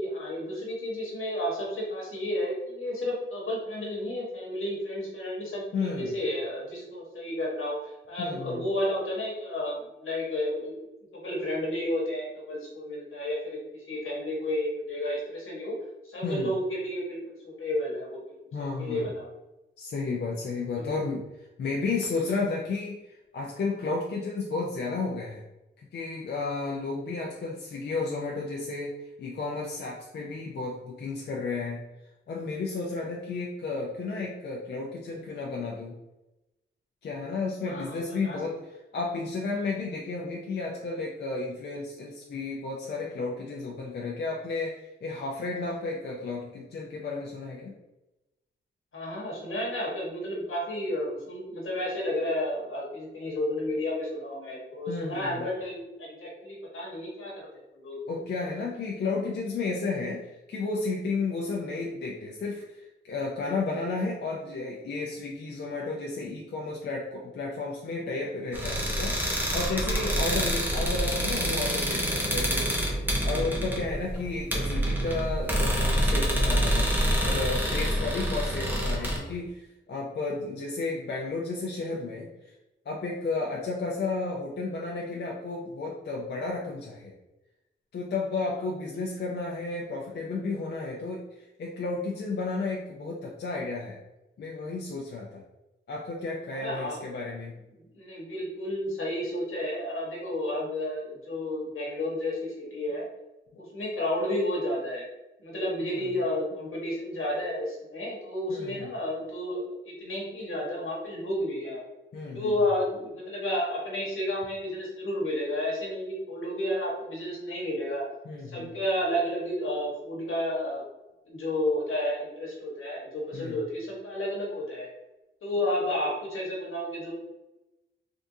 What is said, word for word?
कि हाँ, ये दूसरी चीज़ इसमें अ, सबसे ख़ास ये है कि ये सिर्फ़ कपल फ्रेंडली नहीं है, फैमिली, फ्रेंड्स फ्रेंडली सब तरीके हुँ, से है अ, जिसको सही कर रहा हो। अ, हुँ, हुँ। वो वाला होता है ना एक अ, लाइक अ, कपल फ्रेंडली होते हैं, कपल्स को मिलता है या फिर किसी फैमिली को ही मिलेगा, इस तरह से नहीं हो, सब हुँ। लोगों के लिए बिल्कुल सूटेबल है, वो बिल्कुल हाँ, सबके लिए हाँ। बना हुआ है। सही बात, सही बात जी। और मैं भी सोच रहा था कि आजकल क्लाउड किचन्स बहुत ज़्यादा हो गए हैं क्योंकि अ, लोग भी आजकल स्विगी और ज़ोमैटो जैसे ई-कॉमर्स ऐप्स पे भी बहुत बुकिंग्स कर रहे हैं और मैं भी सोच रहा था कि एक अ, क्यों ना एक क्लाउड किचन क्यों ना बना दूँ? क्या है ना उसमें हाँ, बिज़नेस भी बना बहुत सकते हैं। आप इंस्टाग्राम में भी देखे होंगे कि आजकल एक इन्फ्लुएंसर्स भी बहुत सारे क्लाउड किचन्स ओपन कर रहे हैं। क्या आपने ये हाफ रेट नाम का एक क्लाउड किचन के बारे में सुना है क्या? हाँ, हाँ, सुना है ना क मतलब काफ़ी अ, सुन मतलब ऐसे लग रहा है अ, किसी कहीं सोशल मीडिया पे सुना हो मैं इसको। हुँ, सुना हुँ, है हुँ। बट एग्ज़ैक्टली पता नहीं है क्या करते हैं वो लोग। वो क्या है ना कि क्लाउड किचन्स में ऐसा है कि वो सीटिंग वो सब नहीं देखते सिर्फ अ, खाना बनाना है और ज- ये स्विगी जोमेटो जैसे ई कॉमर्स प्लेटफॉर्म्स में टाई अप रहता है उनका और जैसे ही ऑर्डर ऑर्डर आता है वो ऑर्डर देते हैं वैसे और उनका क्या है ना कि एक स्विगी का कॉस्ट सेव होता है और स्पेस का भी कॉस्ट सेव होता है क्योंकि आप जैसे एक बैंगलोर जैसे शहर में आप एक अच्छा खासा होटल बनाने के लिए आपको बहुत बड़ा रकम चाहिए तो तब आपको हाँ, बिजनेस करना है प्रॉफिटेबल भी होना है तो एक क्लाउड किचन बनाना एक बहुत अच्छा आइडिया है मैं वही सोच रहा था आपका क्या ख्याल है हाँ, इसके बारे में नहीं बिल्कुल सही सोचा है। अ, देखो अब अ, जो बैंगलोर जैसी सिटी है, उसमें क्राउड भी बहुत ज़्यादा है। मतलब यदि हम्म अ, कॉम्पिटिशन ज़्यादा है इसमें तो हम्म उसमें हम्म ना तो इतने ही ज़्यादा वहाँ पे लोग भी हैं। हम्म तो हम्म अ, मतलब अ, अपने हिस्से का हमें बिज़नेस ज़रूर मिलेगा। ऐसे नहीं कि खोलोगे और आपको बिज़नेस नहीं मिलेगा। हम्म हम्म सबका अलग-अलग अ, फूड का अ, जो होता है इंटरेस्ट होता है, जो पसंद हम्म होती है, सबका अलग-अलग होता है। तो अब आप कुछ ऐसा बनाओगे जो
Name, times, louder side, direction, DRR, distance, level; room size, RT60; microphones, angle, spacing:
voice 1, 0.0-10.8 11.1-15.7 16.0-19.3 20.8-21.0 37.7-38.4 48.9-58.0 96.5-97.0 97.7-103.0 103.5-105.1 105.4-111.8 112.3-118.0 118.5-120.8 121.2-124.9 125.4-127.1, left 1 dB, 80° left, -4 dB, 1.2 m, -31 dB
voice 2, 5.7-6.1 8.2-8.6 16.2-16.5 18.5-19.1 19.8-21.2 21.6-25.4 25.8-31.8 32.3-35.9 37.0-38.6 38.9-47.7 54.9-55.4 58.1-69.2 69.5-72.8 73.2-82.5 82.9-87.1 87.9-94.0 94.4-95.4 95.9-97.5 105.8-106.1 108.5-108.9 112.1-112.5 118.2-118.7 123.3-123.6, left 3 dB, 55° left, -3 dB, 0.5 m, -32 dB
sound 1, 68.5-79.2, equal, 10° right, 0.7 m, -27 dB
3.5 x 2.5 x 2.6 m, 0.98 s
wide cardioid pair, 125°, 21 cm